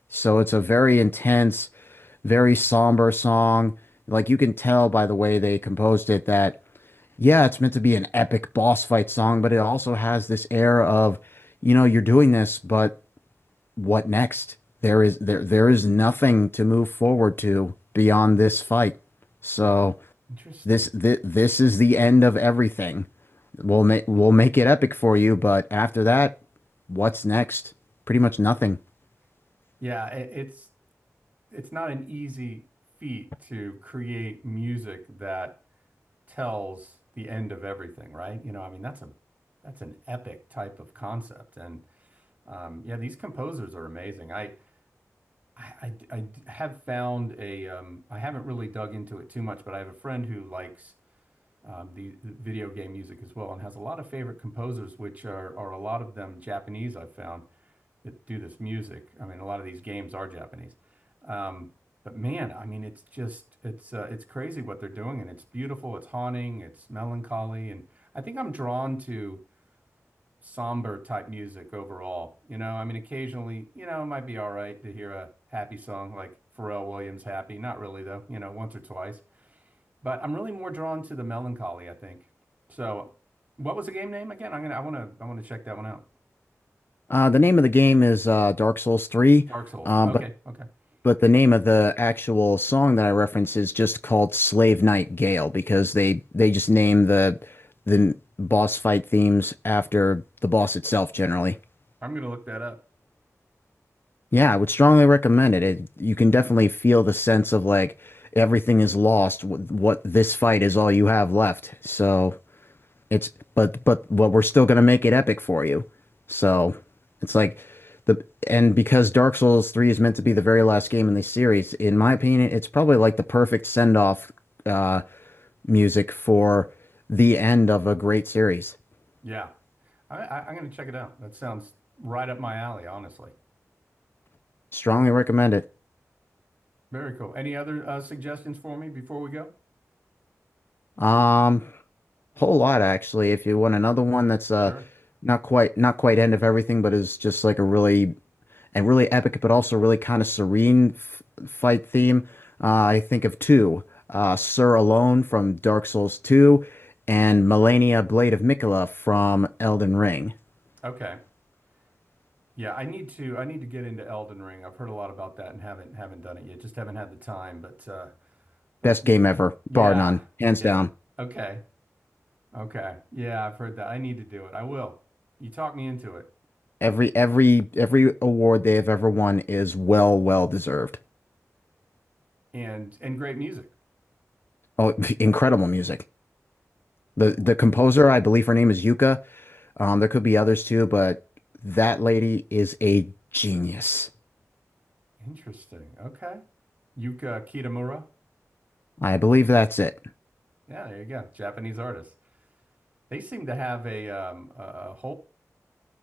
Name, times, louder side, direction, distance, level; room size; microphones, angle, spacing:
voice 1, 0.1-1.7 1.9-3.7 4.1-6.5 7.2-11.2 11.6-12.9 13.8-14.5 14.8-18.9 19.4-19.9 20.7-23.0 23.6-26.3 26.9-27.6 28.1-28.8 87.1-89.4 89.9-90.2 91.0-97.5 97.9-101.6 104.3-112.4 113.1-113.3 113.6-115.8 116.3-116.8 117.2-117.8 118.1-124.3 124.7-125.0 125.7-126.6 127.1-128.7 134.7-135.6 141.0-141.7 142.4-144.7 145.2-148.1 148.7-153.8 154.1-160.3 168.8-170.9 176.8-180.9 184.8-186.0 187.2-189.4 189.8-191.2 191.6-193.1 193.3-194.1 199.0-199.9, left 2 dB, 40° left, 0.7 m, -20 dB
voice 2, 19.6-19.9 20.3-20.9 29.8-30.7 31.5-32.6 33.0-35.5 36.3-39.1 39.6-41.8 42.5-44.5 45.6-50.9 51.6-57.4 58.0-60.7 61.2-61.7 62.0-69.4 70.4-76.3 76.6-79.2 80.0-82.2 82.7-83.1 83.6-86.0 89.5-90.3 102.0-102.8 129.2-129.5 130.1-131.7 132.0-133.3 136.9-139.5 144.6-144.8 160.8-161.2 162.6-168.1 168.8-169.1 169.7-170.2 170.6-170.8 171.2-171.6 172.5-175.0 175.4-176.3 182.5-183.7 187.4-187.5 195.2-196.5 197.0-198.0 200.7-202.1 203.1-205.1, right 1 dB, 30° right, 3.7 m, -35 dB
12.5 x 4.9 x 5.7 m
cardioid pair, 40°, 6 cm